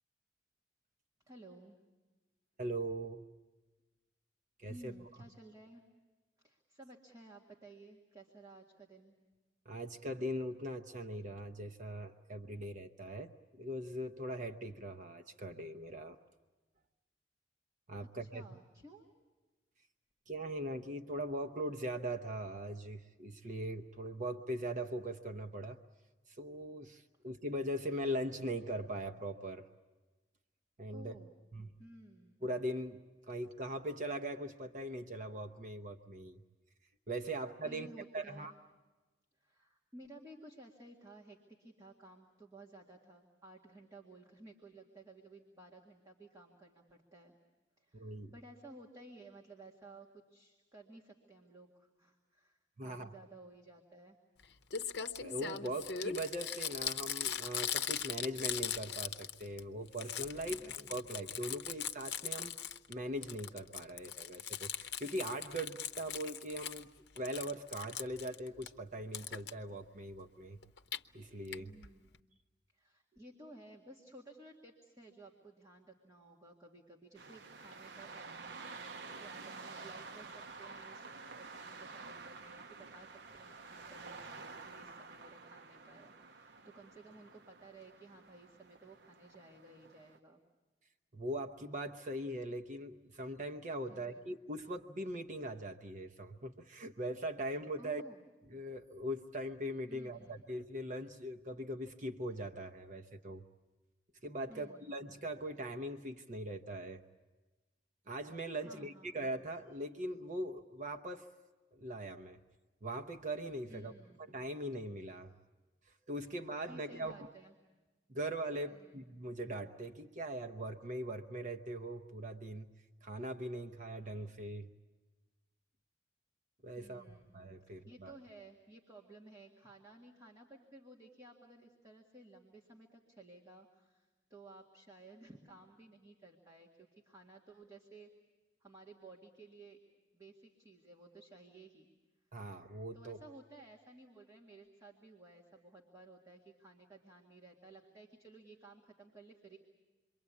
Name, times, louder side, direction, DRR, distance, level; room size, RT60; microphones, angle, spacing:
voice 1, 1.3-1.8 4.7-5.8 6.4-9.2 18.0-19.1 30.9-31.4 31.8-32.4 37.6-38.5 39.4-47.4 47.8-54.2 60.5-61.0 71.6-72.1 72.7-90.4 93.9-94.2 97.8-98.2 99.9-100.4 104.5-104.9 108.6-109.2 113.7-114.2 116.7-117.6 118.6-118.9 126.8-127.4 127.7-138.1 138.6-139.8 140.1-141.9 142.9-149.6, right 2 dB, 20° right, -2 dB, 2.0 m, -56 dB
voice 2, 2.6-3.2 4.6-4.9 9.7-16.2 17.9-18.4 20.3-25.8 26.3-29.6 30.8-31.1 31.5-31.8 32.4-36.4 37.1-37.9 38.1-38.5 47.9-48.3 52.8-53.1 55.2-62.5 62.9-66.9 67.2-70.6 71.1-71.7 91.1-98.0 98.5-103.4 104.2-107.0 108.1-111.3 111.7-112.4 112.8-113.9 114.3-115.3 116.1-117.3 118.1-122.7 123.0-124.7 126.6-128.1 142.3-143.2, right 1 dB, 45° right, 5 dB, 0.9 m, -41 dB
Crumpling crinkling, 54.4-54.5 54.7-59.6 59.9-62.9 63.2-66.8 67.2-68.7 69.1-69.5 70.6-71.0 71.5-71.6 71.8-71.9 72.1-72.2, left 8 dB, 65° left, 0.8 m, -40 dB
sound 1, 77.1-90.2, right 4 dB, 65° right, 0.8 m, -50 dB
28.0 x 23.0 x 8.4 m, 1.2 s
head